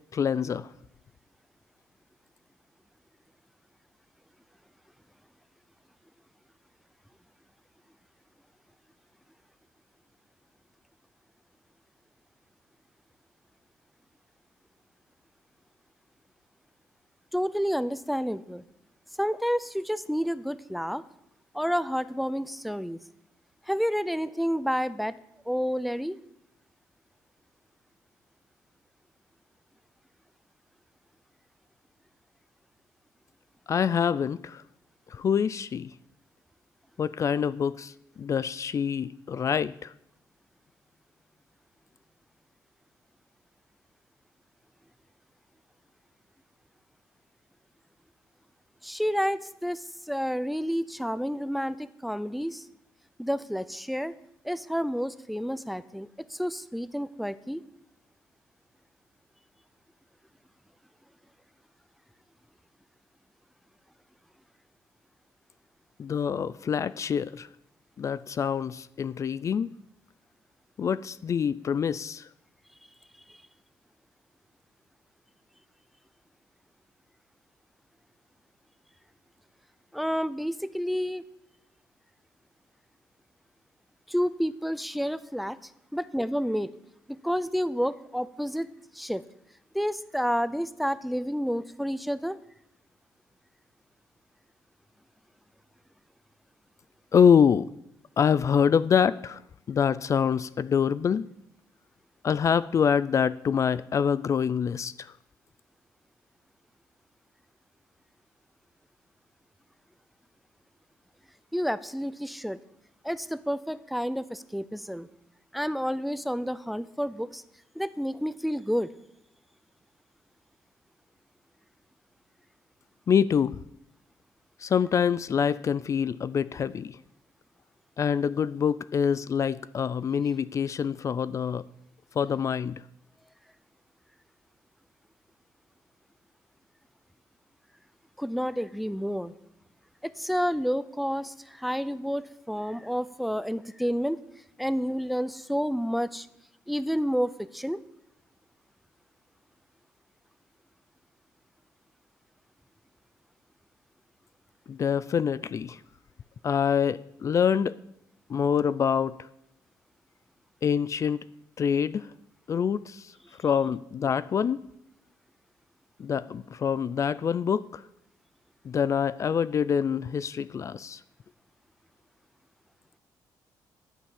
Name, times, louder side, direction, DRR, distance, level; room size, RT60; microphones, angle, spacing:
voice 1, 0.1-0.7 33.7-34.6 35.1-35.9 37.0-39.9 66.0-67.5 68.0-69.7 70.8-72.3 97.1-97.7 98.2-99.4 99.7-101.3 102.2-105.1 123.1-123.6 124.6-127.0 128.0-131.6 132.2-132.8 154.7-155.8 156.4-157.8 158.3-159.3 160.6-161.3 161.6-162.1 162.5-163.1 163.4-164.7 166.0-167.9 168.6-171.0, left 7 dB, 45° left, 17 dB, 0.4 m, -26 dB
voice 2, 17.3-18.6 19.2-21.0 21.5-23.0 23.7-25.1 25.5-26.2 48.8-52.6 53.2-54.1 54.4-57.6 73.3-73.4 79.9-81.2 84.1-85.6 85.9-86.7 87.1-88.7 88.9-89.2 89.7-92.4 111.5-112.6 113.0-115.1 115.5-117.4 117.8-118.9 138.2-139.3 140.0-144.2 144.6-146.3 146.7-147.8, equal, ahead, 15 dB, 0.6 m, -30 dB
10.0 x 9.0 x 8.2 m, 0.80 s
cardioid pair, 105°, 7 cm